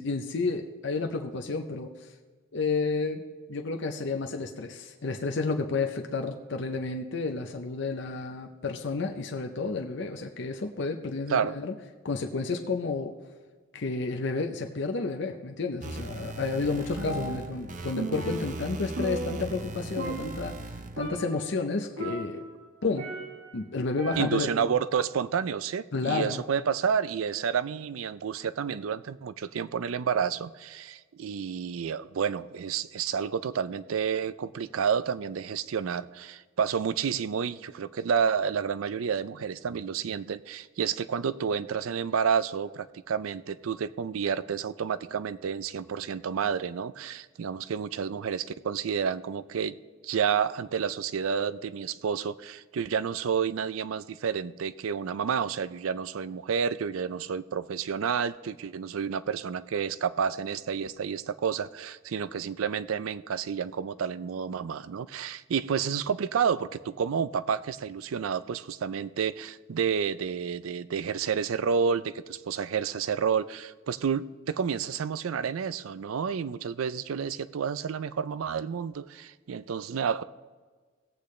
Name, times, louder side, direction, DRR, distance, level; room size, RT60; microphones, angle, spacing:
voice 1, 0.0-2.1 2.5-11.7 12.0-13.2 13.7-22.4 22.8-23.1 23.5-24.7 25.9-26.4, left 3 dB, 60° left, 3 dB, 0.7 m, -31 dB
sound 1, 15.8-21.3, right 2 dB, 40° right, 0.6 m, -39 dB
Percussion, 17.0-17.7 18.0-19.7 20.0-20.7 21.0-21.5 22.0-23.5 24.0-24.6, right 2 dB, 65° right, 1.6 m, -37 dB
voice 2, 24.2-49.7 50.0-80.2, right 7 dB, 85° right, 15 dB, 0.4 m, -30 dB
17.5 x 8.3 x 3.2 m, 1.4 s
head